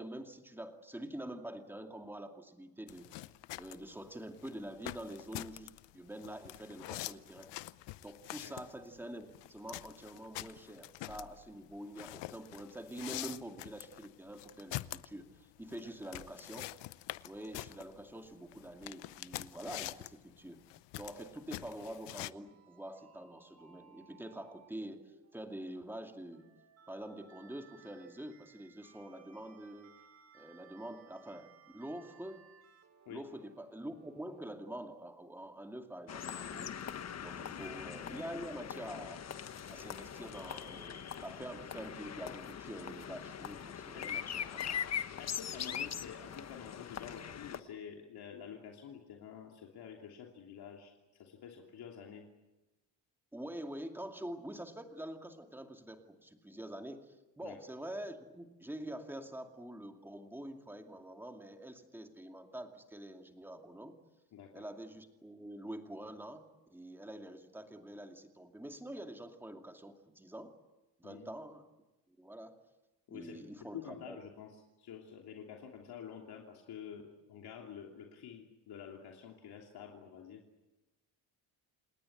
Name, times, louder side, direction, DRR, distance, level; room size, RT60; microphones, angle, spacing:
voice 1, 0.0-3.1 3.6-7.5 8.0-16.7 17.2-20.6 21.0-26.5 26.9-29.9 30.3-32.4 33.1-36.7 37.2-39.2 39.7-44.8 53.3-64.0 64.5-70.5 71.0-71.6 72.1-72.6 73.1-74.2, right 1 dB, 5° right, 4 dB, 2.5 m, -46 dB
sound 1, 2.9-22.3, left 17 dB, 80° left, 0.8 m, -46 dB
sound 2, 22.4-34.5, right 7 dB, 40° right, 4.5 m, -63 dB
sound 3, 36.1-47.6, left 8 dB, 40° left, 1.3 m, -42 dB
voice 2, 45.2-52.3 57.4-57.6 64.3-64.6 71.0-71.4 73.1-80.4, left 8 dB, 60° left, 1 dB, 3.1 m, -49 dB
29.0 x 19.5 x 8.8 m, 1.0 s
cardioid pair, 140°, 42 cm